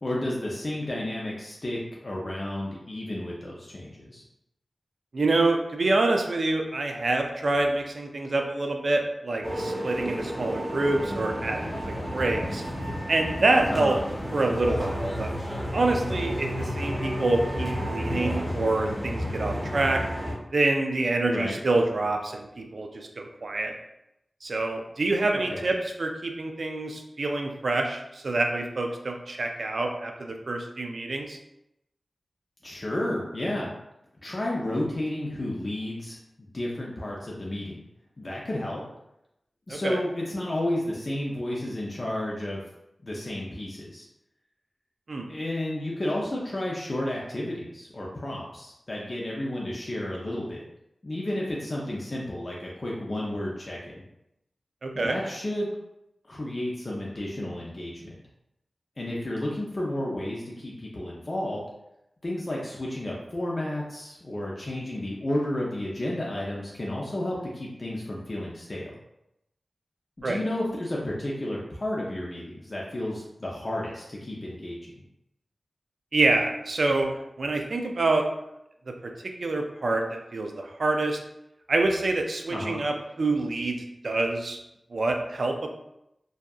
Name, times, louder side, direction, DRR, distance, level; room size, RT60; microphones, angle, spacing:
voice 1, 0.0-4.2 13.7-14.0 21.3-21.6 25.3-25.7 32.6-33.7 34.2-36.2 36.5-37.8 38.2-38.8 39.7-42.6 43.0-44.1 45.3-50.6 51.0-53.9 55.0-55.7 56.2-58.2 59.0-61.6 62.2-68.9 70.2-75.0 82.5-82.8, left 1 dB, 45° left, -4 dB, 0.5 m, -32 dB
voice 2, 5.1-12.6 13.1-14.0 14.3-15.3 15.7-20.0 20.5-23.8 24.4-31.4 39.7-40.0 45.1-45.3 54.8-55.2 70.2-70.4 76.1-78.2 78.9-79.1 79.4-81.2 81.7-84.6 84.9-85.7, right 2 dB, 70° right, 3 dB, 0.3 m, -26 dB
sound 1, 9.4-20.3, equal, 15° right, 0.9 m, -31 dB
2.6 x 2.2 x 2.3 m, 0.84 s
wide cardioid pair, 55°, 0 cm